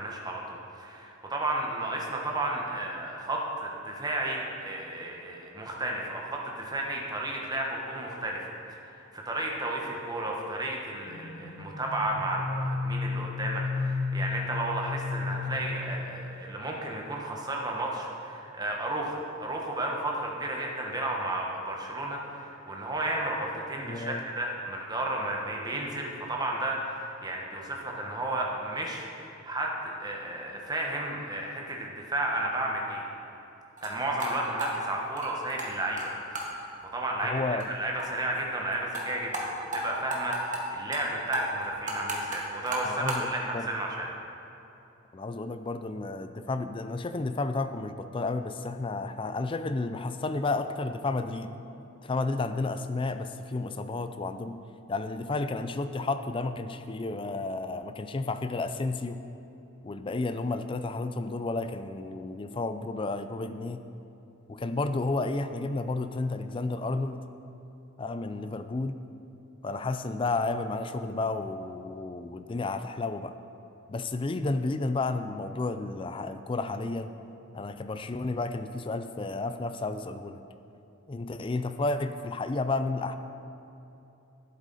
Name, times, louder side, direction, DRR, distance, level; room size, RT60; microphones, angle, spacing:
voice 1, 0.0-33.0 33.8-44.1, right 1 dB, 20° right, -1 dB, 1.1 m, -33 dB
sound 1, 11.1-16.6, left 4 dB, 90° left, 0.9 m, -33 dB
voice 2, 23.9-24.3 37.2-37.7 42.8-43.7 45.1-51.6 52.0-54.6 54.9-59.2 59.8-63.8 64.5-67.3 68.0-69.1 69.6-73.4 73.9-77.1 77.5-80.4 81.1-83.2, left 3 dB, 25° left, 9 dB, 0.4 m, -32 dB
sound 2, 33.8-33.9 34.2-34.3 34.6-35.7 36.0-36.1 36.3-36.5 36.8-36.9 37.2-37.3 37.6-37.7 38.0-38.1 38.3-38.4 38.7-39.1 39.3-39.4 39.7-39.8 40.1-40.6 40.9-41.0 41.3-43.3, right 2 dB, 40° right, 1.3 m, -33 dB
11.5 x 8.1 x 4.1 m, 3.0 s
head